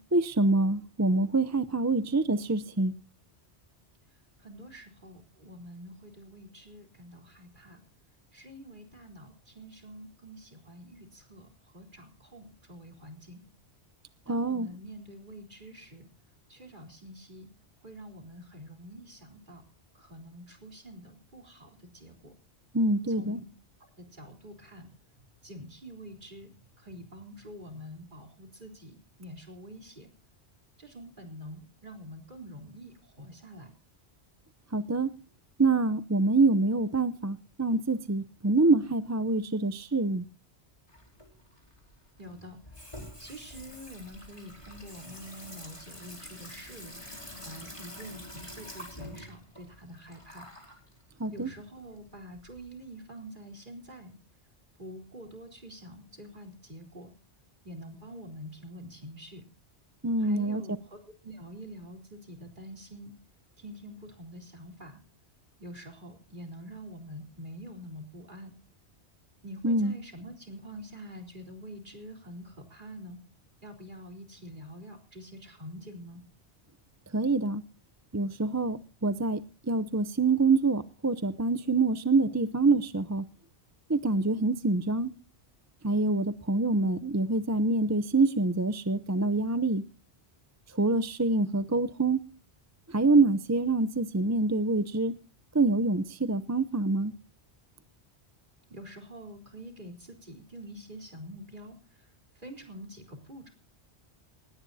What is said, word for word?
为什么我们会害怕未知的事情？很多时候，我们会对未知感到害怕，是因为大脑天生更喜欢预测和掌控周围环境。当我们面对未知时，缺少信息会让我们很容易想到可能出现的不好的结果。嗯，对的。从的角度看，警惕未知可以帮助我们保护自己免受威胁。这种本能让我们更容易活下来。好的，那我们有没有办法让自己不那么害怕未知的事物？有的，其实我们可以通过慢慢了解未知的事物，来一遍一步步减少对它的害怕。好的。有时候把注意力放在现在，不过多去想最坏的结果，也能帮我们平稳情绪。嗯，还有和别人聊一聊自己的担心，听听不同的想法，有时候也能让我们没有那么不安。你会在什么情况下觉得未知很可怕呢？要不要一起聊聊这些场景呢？可以的。有时候我在要做新工作或者搬去陌生的地方的时候，会感觉很紧张。还有我的朋友们也会在面对新选择时感到压力。除了适应和沟通，还有哪些让自己面对未知更有勇气的方法吗？有时候可以给自己定一些小目标，分成几个步骤。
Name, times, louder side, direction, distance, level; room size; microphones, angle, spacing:
voice 1, 0.0-2.9 14.3-14.7 22.7-23.4 34.7-35.1 35.6-40.3 51.2-51.5 60.0-60.6 69.6-69.9 77.1-77.6 78.1-83.3 83.9-85.1 85.8-89.8 90.7-92.2 92.9-95.1 95.5-97.1, right 3 dB, 20° right, 0.6 m, -26 dB
voice 2, 4.4-7.8 8.3-13.4 14.3-16.1 16.5-17.5 17.8-19.6 19.9-22.3 23.1-23.4 23.8-24.9 25.4-30.1 30.8-33.7 42.2-42.6 43.2-47.0 47.4-50.5 51.3-54.1 54.8-57.1 57.6-59.4 60.2-63.1 63.6-65.0 65.6-68.5 69.4-73.2 73.6-76.2 98.7-102.1 102.4-103.5, equal, 45° right, 4.2 m, -46 dB
Water tap faucet / Sink (filling or washing), 40.9-52.6, left 1 dB, 25° left, 4.9 m, -47 dB
19.5 x 17.5 x 2.7 m
omnidirectional pair, 1.1 m